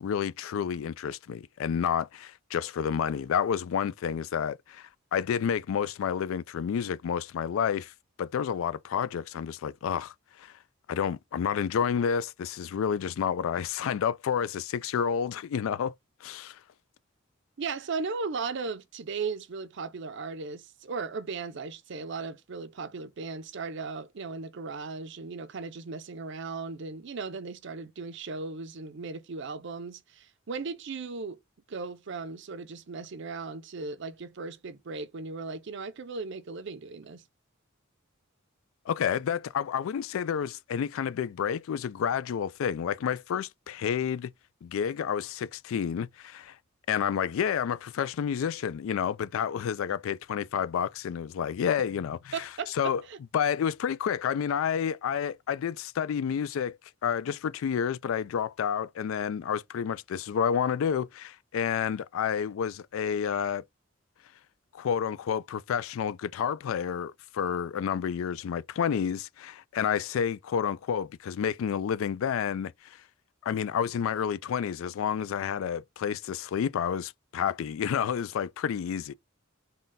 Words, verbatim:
really truly interest me and not just for the money. That was one thing, is that I did make most of my living through music most of my life, but there was a lot of projects I'm just like, ugh, I don't, I'm not enjoying this. This is really just not what I signed up for as a six-year-old, you know? Yeah, so I know a lot of today's really popular artists, or, or bands, I should say, a lot of really popular bands started out, you know, in the garage and, you know, kind of just messing around. And, you know, then they started doing shows and made a few albums. When did you go from sort of just messing around to like your first big break when you were like, you know, I could really make a living doing this? Okay, that I, I wouldn't say there was any kind of big break. It was a gradual thing. Like my first paid gig, I was sixteen. And I'm like, yeah, I'm a professional musician, you know, but that was, I got paid twenty-five bucks and it was like, yeah, you know. So, but it was pretty quick. I mean, I I, I did study music uh, just for two years, but I dropped out. And then I was pretty much, this is what I want to do. And I was a uh, quote unquote professional guitar player for a number of years in my twenties. And I say quote unquote because making a living then, I mean, I was in my early twenties. As long as I had a place to sleep, I was happy. You know, it was like pretty easy.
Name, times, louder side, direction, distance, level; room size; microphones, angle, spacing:
voice 1, 0.0-7.9 8.2-10.5 10.9-15.9 16.2-16.6 38.9-44.3 44.6-46.6 46.9-52.3 52.8-53.0 53.3-63.6 64.7-73.0 73.4-79.1, left 8 dB, 75° left, 0.3 m, -30 dB
voice 2, 17.6-31.4 31.7-37.2 52.3-53.2, right 4 dB, 60° right, 0.6 m, -37 dB
3.7 x 2.2 x 3.9 m
head